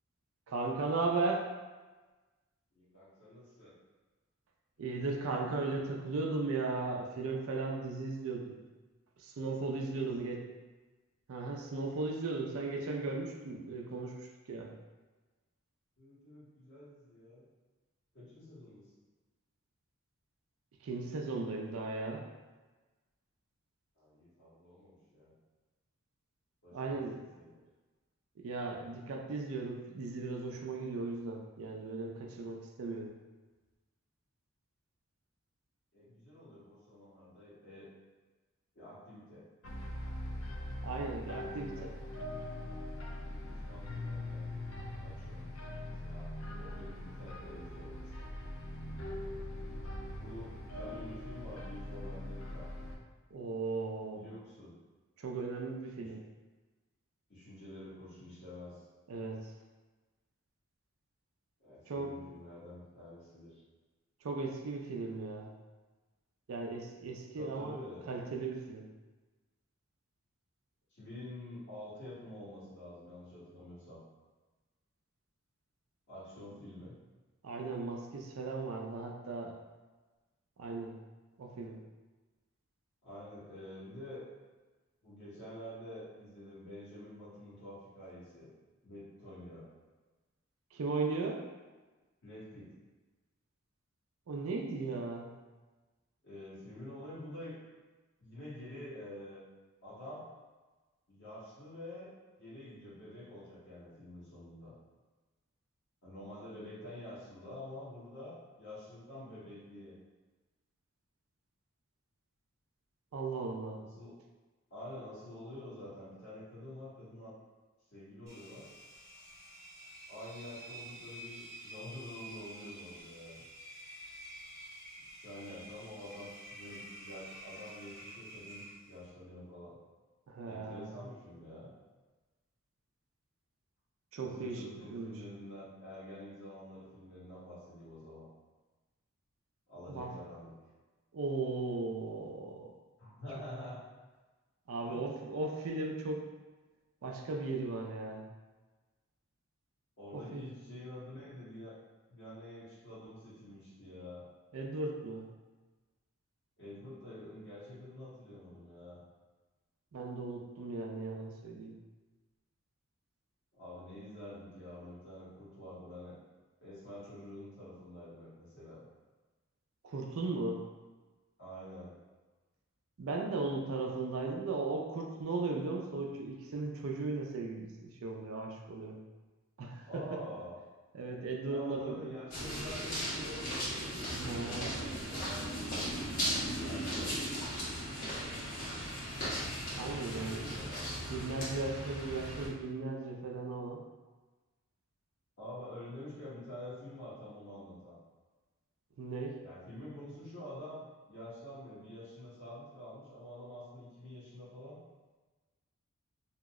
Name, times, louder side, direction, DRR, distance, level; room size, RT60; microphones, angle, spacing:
voice 1, 0.5-1.4 4.8-8.6 9.2-10.4 11.3-14.7 20.8-22.2 26.7-27.2 28.4-33.2 40.8-42.0 53.3-54.3 55.2-56.2 59.1-59.5 61.9-62.1 64.2-65.5 66.5-67.7 68.1-68.9 77.4-79.5 80.6-80.9 81.4-81.8 90.7-91.4 94.3-95.3 113.1-113.8 130.3-130.9 134.1-134.6 134.9-135.1 139.9-140.1 141.1-142.7 144.7-146.2 147.0-148.2 150.1-150.5 154.5-155.3 159.9-161.7 169.8-170.6 173.0-179.0 179.6-180.2 180.9-182.1 184.1-184.7 189.7-190.4 191.1-193.8 199.0-199.4, right 3 dB, 85° right, 1 dB, 0.4 m, -37 dB
voice 2, 2.7-3.7 9.6-10.3 16.0-17.4 18.1-18.9 24.0-25.3 26.6-27.6 35.9-37.9 38.7-39.4 41.3-41.9 43.3-44.5 45.0-46.3 46.6-48.0 50.2-52.7 54.1-54.7 56.0-56.1 57.3-58.8 61.6-63.6 67.3-68.0 70.9-74.0 76.1-76.9 83.0-84.2 85.0-88.5 88.8-89.7 92.2-92.7 96.2-97.5 98.2-99.4 99.8-100.2 101.1-102.1 102.4-104.8 106.0-110.0 113.8-114.1 114.7-117.4 117.9-118.7 120.1-123.4 125.2-129.7 130.4-131.7 134.2-138.3 139.7-140.6 143.0-143.8 144.8-145.0 150.0-151.8 152.1-154.3 156.6-159.0 163.5-166.2 166.6-168.8 171.4-171.9 179.8-180.6 181.5-184.0 184.4-185.6 186.6-187.8 190.1-191.0 195.4-198.0 199.4-200.8 201.1-204.8, left 1 dB, 60° left, -10 dB, 1.5 m, -48 dB
sound 1, 39.6-53.0, left 1 dB, 80° left, 0.5 m, -42 dB
Engine, 118.3-129.1, right 1 dB, 15° right, 0.7 m, -50 dB
sound 2, 182.3-192.5, equal, 40° left, 0.9 m, -37 dB
2.8 x 2.0 x 3.5 m, 1.2 s
head